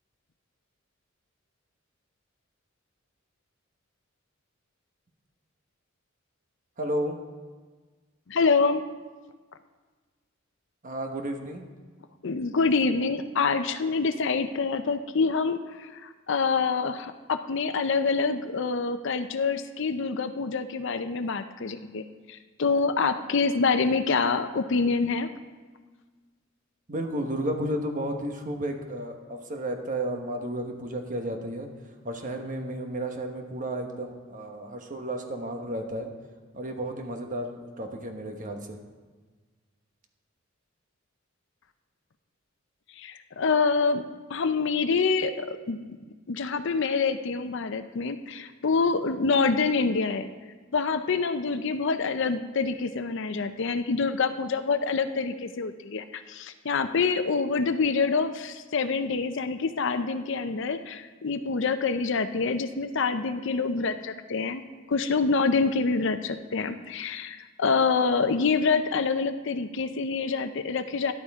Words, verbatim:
Hello, Hello, uh, good evening. Good evening. आज हमने decide करा था कि हम अ, अपने अलग-अलग अ, कल्चर्स की दुर्गा पूजा के बारे में बात करेंगे। तो आपके इस बारे में क्या ओपिनियन है? बिल्कुल, दुर्गा पूजा तो बहुत ही शुभ एक अ, अवसर रहता है और माँ दुर्गा की पूजा किया जाती है। और शहर में मे, मेरा शहर में पूरा एकदम अ, हर्षोल्लास का माहौल रहता है। और ये बहुत ही मज़ेदार टॉपिक है मेरे ख्याल से। अ, हम मेरे अ, जहाँ पे मैं रहती हूँ भारत में, वो नॉर्दर्न इंडिया है। वहाँ पे नवदुर्गे बहुत अलग तरीके से मनाए जाते हैं, यानी कि दुर्गा पूजा बहुत अलग तरीके से होती है। यहाँ पे over the period of seven days यानी कि सात दिन के अंदर ये पूजा करी जाती है, जिसमें सात दिन के लोग व्रत रखते हैं। कुछ लोग नौ दिन के भी व्रत रखते हैं। अ, ये व्रत अलग अलग तरीके से लिए जाते रखे जाते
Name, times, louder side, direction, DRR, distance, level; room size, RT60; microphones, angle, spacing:
voice 1, 6.8-7.2 10.8-11.7 26.9-31.7 32.0-36.1 36.5-38.8, right 1 dB, 40° right, 4 dB, 1.2 m, -32 dB
voice 2, 8.3-8.8 12.2-25.3 43.0-44.0 44.3-45.8 46.3-50.3 50.7-64.6 64.9-71.1, left 4 dB, 65° left, 10 dB, 0.6 m, -26 dB
13.0 x 11.5 x 3.6 m, 1.4 s
head